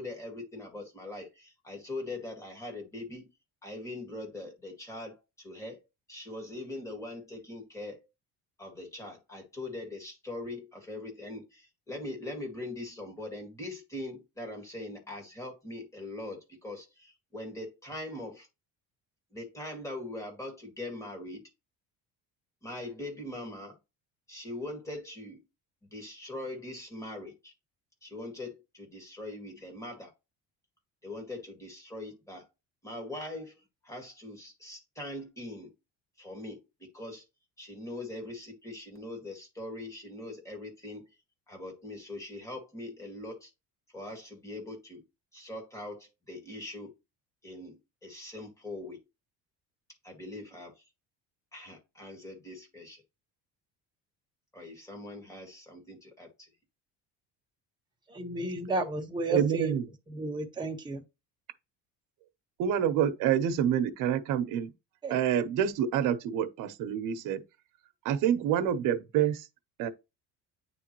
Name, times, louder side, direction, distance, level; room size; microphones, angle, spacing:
voice 1, 0.0-3.3 3.6-5.8 6.1-8.1 8.6-18.5 19.3-21.4 22.6-23.8 24.3-25.4 25.8-27.5 28.0-30.1 31.0-32.5 32.8-35.7 36.2-37.2 37.6-41.1 41.5-43.5 43.9-45.0 45.3-47.0 47.4-49.0 50.0-50.9 51.5-53.0 54.5-56.5, left 2 dB, 10° left, 1.9 m, -42 dB
voice 2, 58.1-59.7 60.1-61.0 65.0-65.2, right 2 dB, 15° right, 1.2 m, -32 dB
voice 3, 59.3-59.9 62.6-64.7 65.1-67.4 68.0-69.5 69.8-69.9, right 9 dB, 65° right, 1.0 m, -27 dB
9.3 x 3.5 x 3.0 m
cardioid pair, 165°, 33 cm